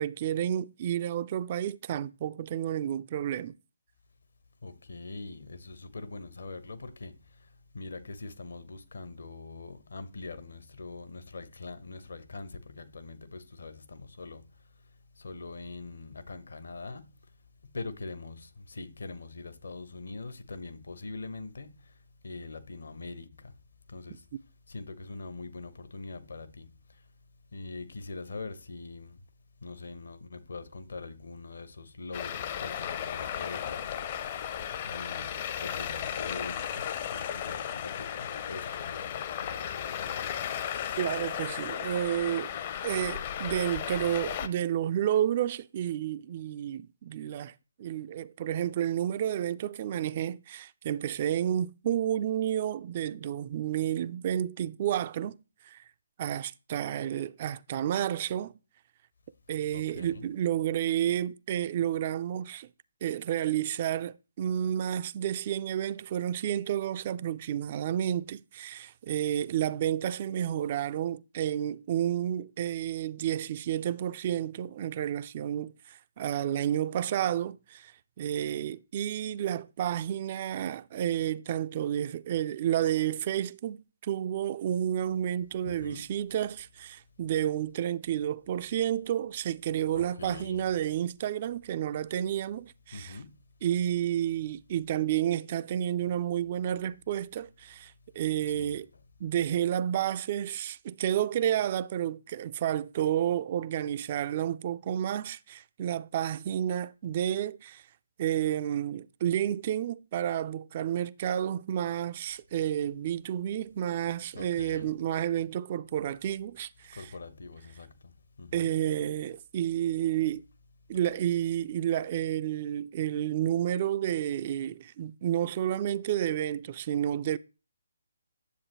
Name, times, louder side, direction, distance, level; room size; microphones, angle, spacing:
voice 1, 0.0-3.5 41.0-42.5 42.8-47.5 47.8-55.3 55.6-55.8 56.2-58.6 59.5-62.7 63.0-77.9 78.2-93.2 93.6-98.9 99.2-107.8 108.2-117.1 118.5-120.4 120.9-127.4, right 10 dB, 35° right, 0.3 m, -30 dB
voice 2, 4.6-14.5 15.2-17.2 17.6-22.0 22.2-23.5 23.9-24.2 24.7-27.0 27.5-29.2 29.6-34.1 34.8-40.4 59.7-60.2 85.6-86.1 89.9-90.7 92.9-93.4 98.5-98.7 114.3-114.9 116.9-118.7, left 3 dB, 60° left, 0.9 m, -43 dB
Traffic noise roadway noise, 32.1-44.5, left 9 dB, 30° left, 0.6 m, -35 dB
10.0 x 7.4 x 3.1 m
figure-of-eight pair, 140°, 0 cm